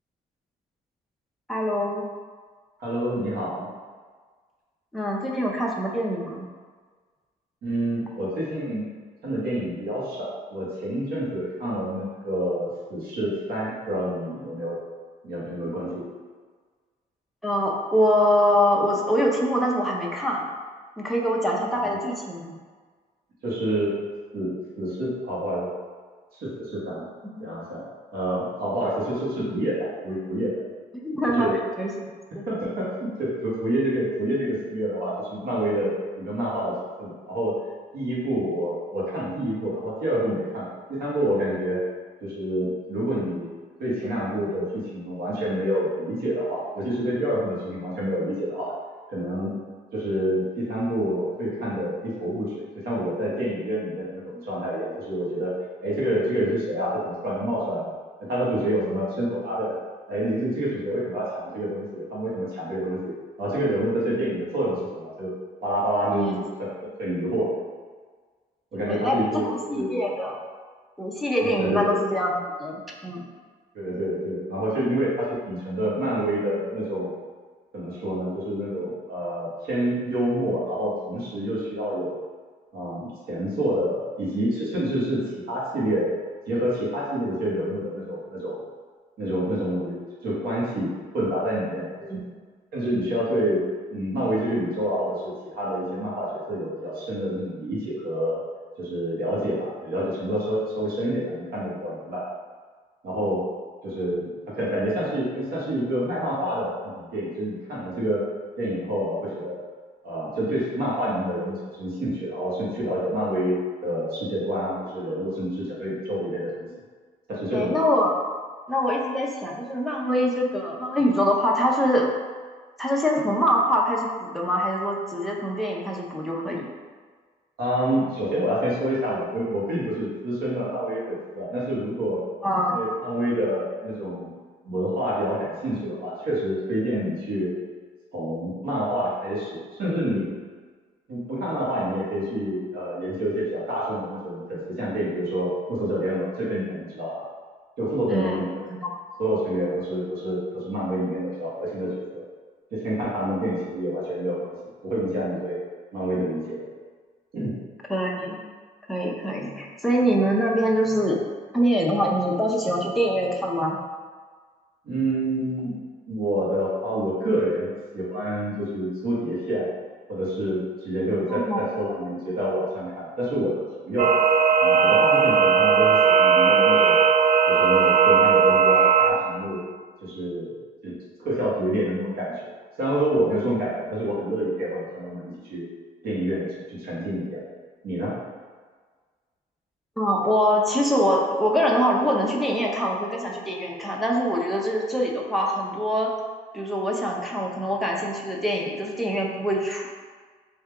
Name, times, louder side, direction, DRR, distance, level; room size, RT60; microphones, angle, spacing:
voice 1, 1.5-2.0 4.9-6.5 17.4-20.5 21.0-22.6 27.4-27.5 31.0-31.5 31.8-32.1 32.3-32.4 58.8-59.0 66.1-66.4 68.9-70.4 71.0-73.3 92.0-92.3 117.5-118.1 118.7-122.1 122.8-126.7 132.4-132.8 148.1-148.4 148.7-148.9 157.9-158.4 158.9-161.2 161.5-163.8 171.3-171.6 190.0-196.1 196.5-199.9, equal, ahead, -3 dB, 0.6 m, -24 dB
voice 2, 2.8-3.7 7.6-8.9 9.2-14.8 15.2-16.0 21.8-21.9 23.4-24.0 24.3-25.7 26.4-27.0 27.4-27.8 28.1-30.5 31.4-31.6 32.5-37.5 37.9-41.8 42.2-43.5 43.8-48.7 49.1-49.6 49.9-55.5 55.8-57.9 58.2-59.8 60.1-63.1 63.4-65.3 65.6-67.5 68.7-69.9 71.4-71.9 73.7-77.1 77.7-82.2 82.7-85.2 85.5-86.1 86.5-88.6 89.2-90.0 90.2-92.0 92.7-93.6 93.9-98.4 98.8-102.2 103.0-103.4 103.8-108.2 108.6-109.6 110.0-113.6 113.8-116.7 117.3-117.7 127.6-132.2 132.7-134.3 134.6-137.5 138.1-140.3 141.1-147.2 147.8-148.6 149.2-152.2 152.7-154.5 154.8-155.6 155.9-156.6 157.3-157.5 164.8-165.7 166.1-169.7 170.1-174.1 174.6-176.9 177.4-179.6 180.0-180.6 180.8-180.9 181.2-182.5 182.8-185.7 186.0-187.4 187.8-188.1, right 1 dB, 75° right, -7 dB, 1.4 m, -27 dB
sound 1, 174.0-179.1, right 6 dB, 55° right, 0.4 m, -17 dB
3.5 x 2.8 x 3.4 m, 1.5 s
cardioid pair, 120°, 16 cm